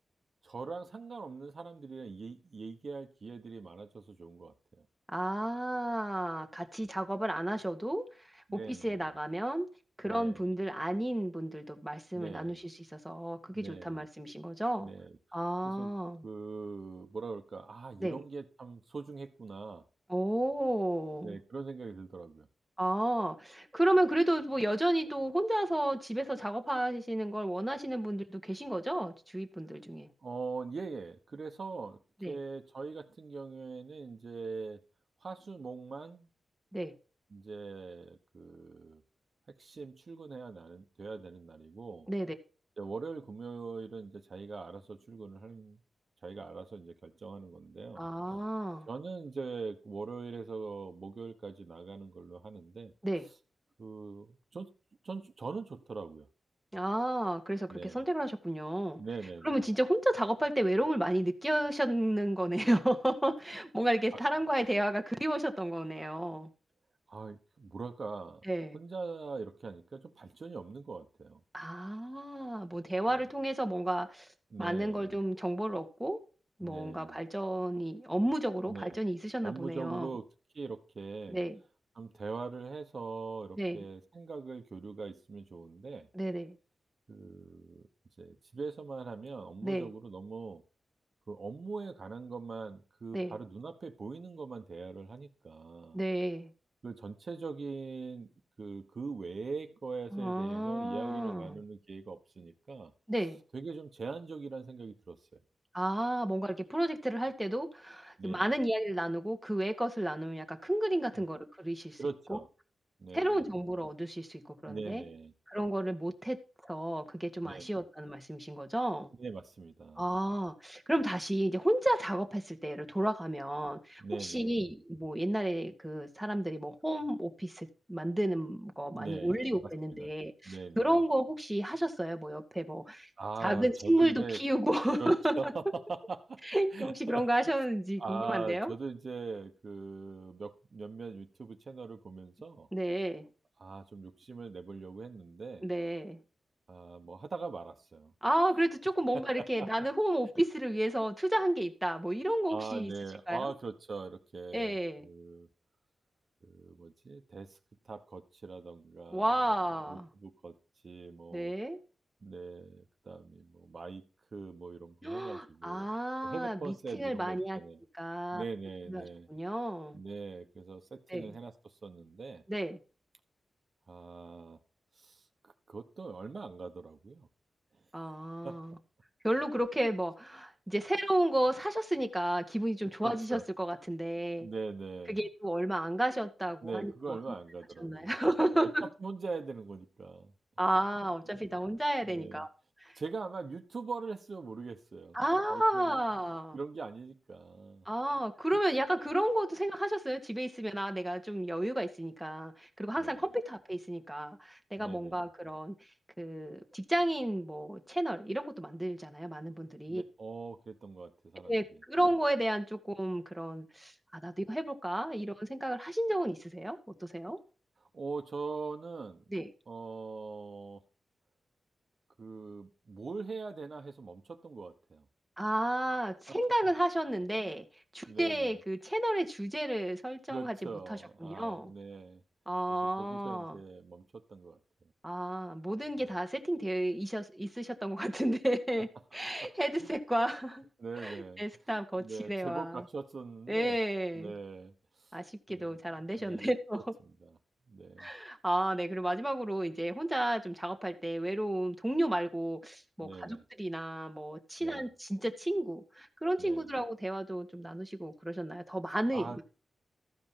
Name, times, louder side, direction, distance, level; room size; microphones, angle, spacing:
voice 1, 0.4-4.9 8.5-9.0 10.0-10.5 12.1-12.6 13.4-14.0 14.8-15.1 15.6-15.9 16.2-19.8 21.2-22.5 30.2-32.0 32.3-34.8 35.2-36.3 37.3-39.0 39.5-42.1 42.8-45.8 46.2-48.0 48.9-52.9 53.8-54.7 55.0-56.3 57.7-58.0 59.0-59.6 67.1-68.4 68.7-71.4 73.1-73.3 74.5-75.2 76.6-77.2 78.7-79.0 79.4-80.3 80.5-81.4 81.9-86.1 87.1-87.8 88.2-90.6 91.3-96.0 96.8-98.3 98.6-102.9 103.5-105.2 108.2-108.5 111.1-111.2 112.0-112.5 113.0-113.5 114.7-115.3 117.4-117.7 119.2-120.0 124.0-124.6 128.8-129.4 129.9-130.1 130.4-130.9 133.2-134.4 135.0-135.1 135.4-137.2 138.0-142.7 143.6-145.7 146.7-148.1 149.1-149.7 152.5-155.5 156.4-157.6 157.8-159.3 159.9-160.6 160.8-161.5 162.2-164.0 164.3-165.9 166.2-167.8 168.3-169.3 169.9-172.4 173.9-174.6 175.0-177.3 178.4-178.6 183.0-183.4 184.4-185.2 186.6-188.1 188.5-190.3 191.4-191.6 192.0-192.4 192.9-195.2 195.5-196.0 196.5-197.8 203.0-203.3 204.8-205.2 209.9-211.6 217.9-219.2 219.7-220.8 222.2-225.0 226.3-226.4 227.4-227.5 228.1-228.6 230.3-232.2 233.0-234.6 236.0-236.1 239.3-239.5 239.8-239.9 240.8-241.4 242.0-243.8 244.2-245.1 245.5-245.8 246.1-246.5 247.2-247.3 247.7-248.1 253.0-253.4 254.6-254.9 256.4-256.7 259.1-259.4, right 4 dB, 60° right, 1.2 m, -42 dB
voice 2, 5.1-8.1 8.3-9.7 10.0-14.9 15.3-16.2 18.0-18.2 20.1-21.4 22.8-30.1 32.2-32.4 36.7-36.9 42.1-42.4 48.0-48.9 53.0-53.3 56.7-59.0 59.4-66.5 68.5-68.8 71.5-74.3 74.6-76.2 76.6-80.1 81.3-81.6 83.6-83.8 86.1-86.5 89.6-89.9 93.1-93.3 95.9-96.5 100.1-101.6 103.1-103.4 105.7-112.0 112.3-112.4 113.1-115.0 115.5-119.1 120.0-133.1 133.4-135.5 136.5-138.7 142.7-143.2 145.6-146.2 148.2-152.9 153.3-153.5 154.5-155.0 159.1-160.1 161.3-161.8 165.0-166.7 167.0-167.6 168.0-168.4 168.9-170.0 171.1-171.3 172.5-172.8 177.9-178.8 179.2-184.5 185.1-187.2 187.8-188.8 190.6-192.5 192.8-192.9 195.1-196.6 197.9-205.7 206.2-210.0 211.5-217.4 219.3-219.5 225.4-227.6 227.9-230.6 230.9-231.7 232.5-233.6 235.0-240.6 241.0-242.8 243.5-244.3 245.1-246.8 248.0-259.4, right 1 dB, 5° right, 1.7 m, -32 dB
14.0 x 5.2 x 5.8 m
cardioid pair, 65°, 0 cm